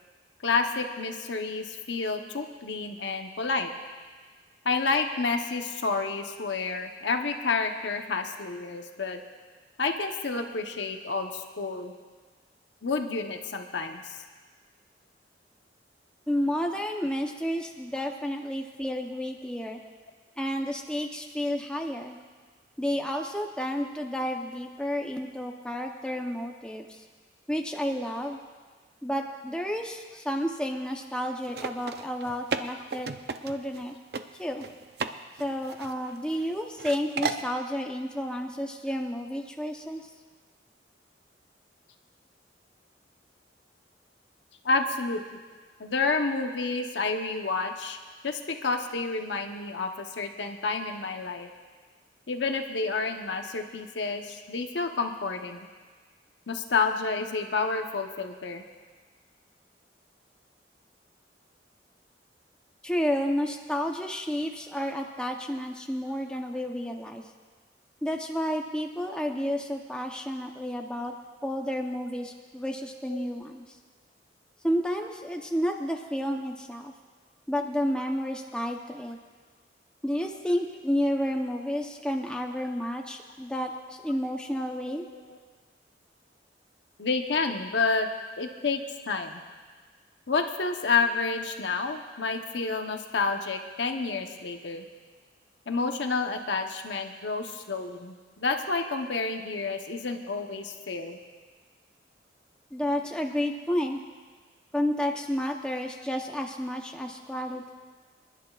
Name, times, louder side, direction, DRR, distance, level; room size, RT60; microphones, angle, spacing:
voice 1, 0.4-3.7 4.6-9.2 9.8-11.9 12.8-14.2 44.6-45.2 45.8-48.0 48.2-51.5 52.3-55.7 56.5-58.6 73.1-73.2 85.3-85.4 87.0-88.1 88.4-88.8 89.1-89.4 90.3-94.8 95.7-101.2, left 4 dB, 80° left, 5 dB, 0.9 m, -29 dB
voice 2, 16.3-19.8 20.4-22.2 22.8-27.0 27.5-28.4 29.0-33.1 33.4-34.0 34.4-34.7 35.4-40.0 62.8-67.2 68.0-71.1 71.4-73.6 74.6-76.9 77.5-79.2 80.0-85.0 102.7-104.0 104.7-107.7, equal, 5° left, 2 dB, 0.8 m, -31 dB
sound 1, 31.4-33.8 34.1-34.2 34.6-35.1 35.4-36.4 36.8-37.5, right 5 dB, 60° right, 0.5 m, -33 dB
27.0 x 11.0 x 2.4 m, 1.5 s
head